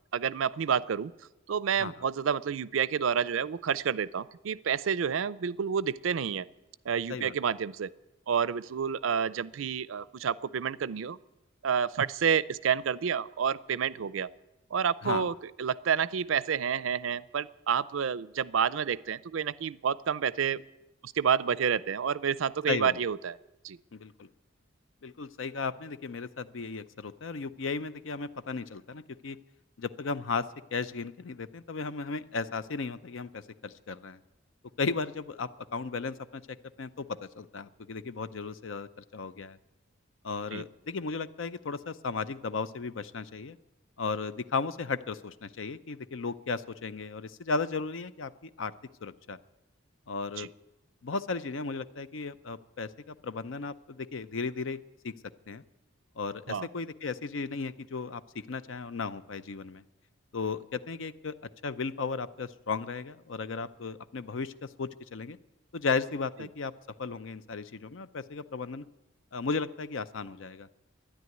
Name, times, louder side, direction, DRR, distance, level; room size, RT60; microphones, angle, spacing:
voice 1, 0.1-1.1 1.5-6.5 6.9-7.9 8.3-11.2 11.6-14.3 14.7-20.6 21.0-23.3 23.6-23.8 40.5-40.6 50.4-50.5 56.5-56.7, right 7 dB, 85° right, 19 dB, 0.5 m, -29 dB
voice 2, 22.7-23.0 23.9-24.3 25.0-29.4 29.8-30.5 30.7-34.2 34.8-39.6 40.2-43.6 44.0-48.7 49.0-49.4 50.1-50.5 51.0-55.1 55.5-55.6 56.2-59.8 60.3-61.3 61.6-65.4 65.7-66.7 67.0-68.9 69.3-70.9, left 4 dB, 75° left, 14 dB, 0.6 m, -35 dB
12.5 x 10.5 x 9.3 m, 0.98 s
head